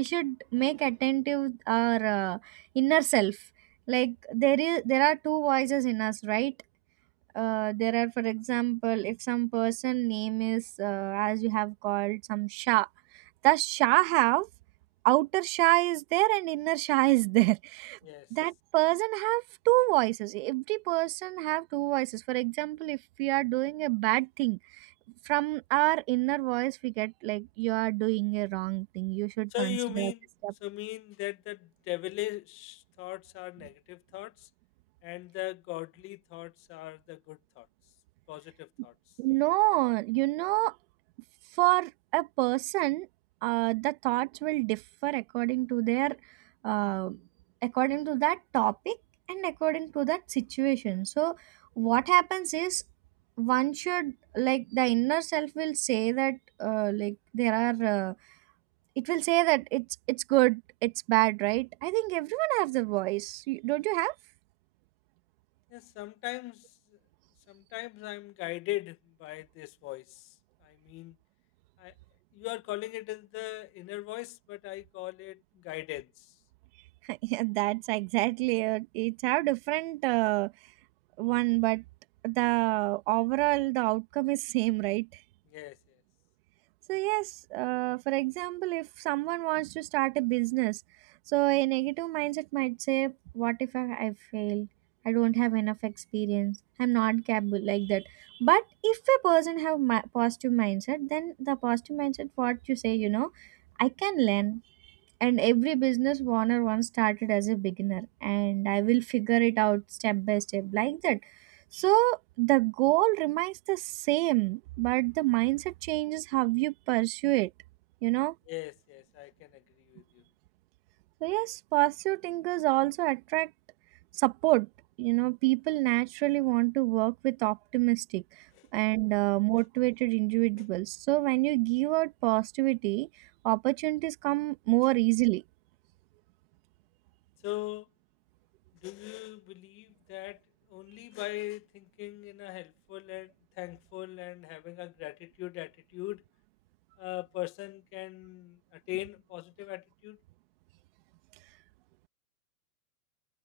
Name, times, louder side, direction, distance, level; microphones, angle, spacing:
voice 1, 0.0-3.4 3.9-6.5 7.3-12.9 13.1-14.5 15.0-18.0 18.3-24.9 25.3-30.1 30.4-30.5 39.2-40.7 41.6-43.1 43.4-46.2 46.6-47.2 47.6-49.0 49.3-51.4 51.8-52.8 53.4-58.1 59.0-64.1 77.1-80.5 81.2-81.8 82.2-85.1 86.9-90.8 91.3-94.7 95.0-103.5 103.8-104.6 105.2-111.2 111.7-117.5 118.0-118.4 121.2-123.5 124.1-124.7 125.0-128.2 128.7-133.1 133.4-135.4, right 23 dB, 40° right, 2.2 m, -27 dB
voice 2, 29.5-30.2 30.6-34.5 35.0-37.7 38.3-38.9 65.7-66.6 67.5-70.3 70.6-71.2 71.8-71.9 72.3-76.3 85.5-85.8 118.5-119.6 119.9-120.2 137.4-137.9 138.8-140.4 140.7-143.3 143.6-146.2 147.0-150.2, left 18 dB, 30° left, 2.0 m, -39 dB
hypercardioid pair, 135°, 43 cm